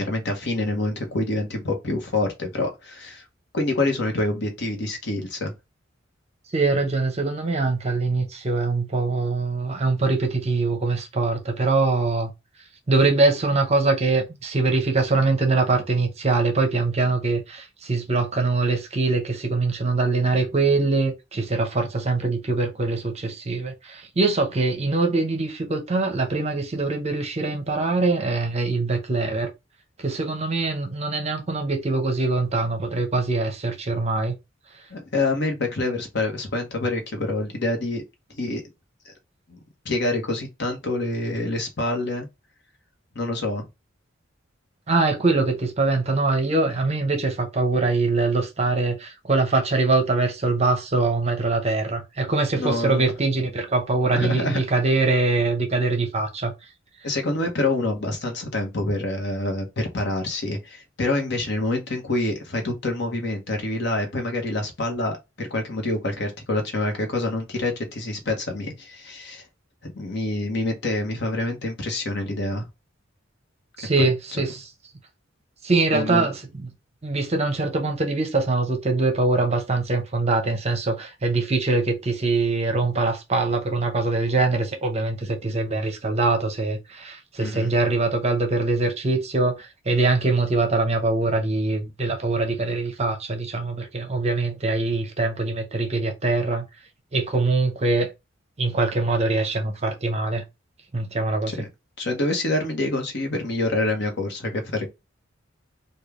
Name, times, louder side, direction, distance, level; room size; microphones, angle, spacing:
voice 1, 0.0-3.2 3.5-5.5 34.9-38.0 38.3-38.6 39.1-39.2 39.5-39.6 39.8-42.3 43.1-43.6 52.5-53.1 54.1-54.6 57.0-69.4 69.8-72.6 74.0-74.1 75.9-76.3 87.4-87.7 101.5-101.7 102.0-104.9, left 2 dB, 60° left, 1.0 m, -26 dB
voice 2, 6.5-12.3 12.9-29.5 30.0-34.4 44.9-56.5 73.8-74.6 75.6-76.4 77.0-96.7 97.1-98.1 98.6-100.4 100.9-101.5, right 3 dB, 35° right, 0.7 m, -23 dB
3.3 x 2.3 x 3.5 m
head